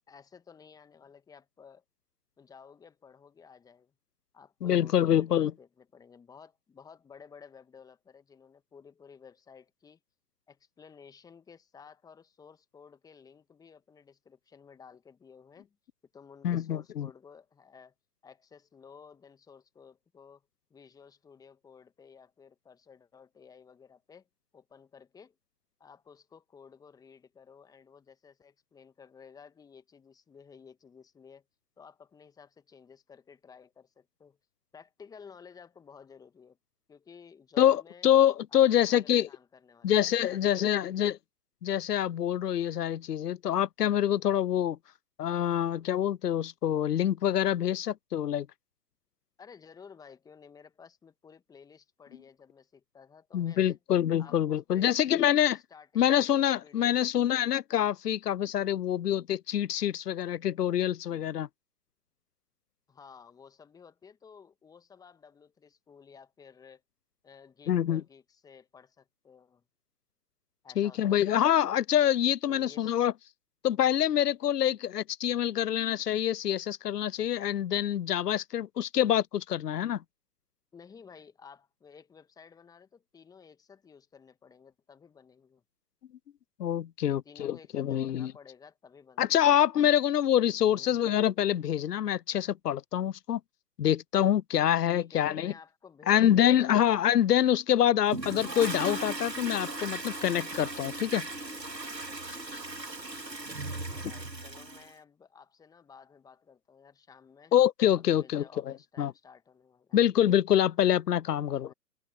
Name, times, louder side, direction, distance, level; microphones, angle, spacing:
voice 1, 0.1-1.8 2.4-3.9 4.3-10.0 10.5-15.8 16.1-17.9 18.2-20.4 20.7-24.3 24.5-25.4 25.8-31.4 31.8-34.4 34.7-36.6 36.9-38.1 38.5-40.9 49.4-53.8 54.2-57.5 62.9-66.8 67.2-69.6 70.6-71.4 72.5-73.0 80.7-85.6 87.0-89.6 90.7-91.0 94.8-96.8 103.6-107.5 108.0-110.0 111.3-111.7, left 6 dB, 5° left, 2.0 m, -54 dB
voice 2, 4.6-5.5 16.4-17.1 37.6-39.3 39.8-41.2 41.6-44.8 45.2-48.5 53.3-55.6 56.0-61.5 67.7-68.0 70.8-73.1 73.6-80.0 86.6-88.3 89.2-93.4 93.8-95.5 96.1-101.3 107.5-109.1 109.9-111.7, left 10 dB, 75° left, 0.5 m, -26 dB
Toilet flush, 98.1-104.9, right 2 dB, 85° right, 2.5 m, -37 dB
figure-of-eight pair, 125°, 49 cm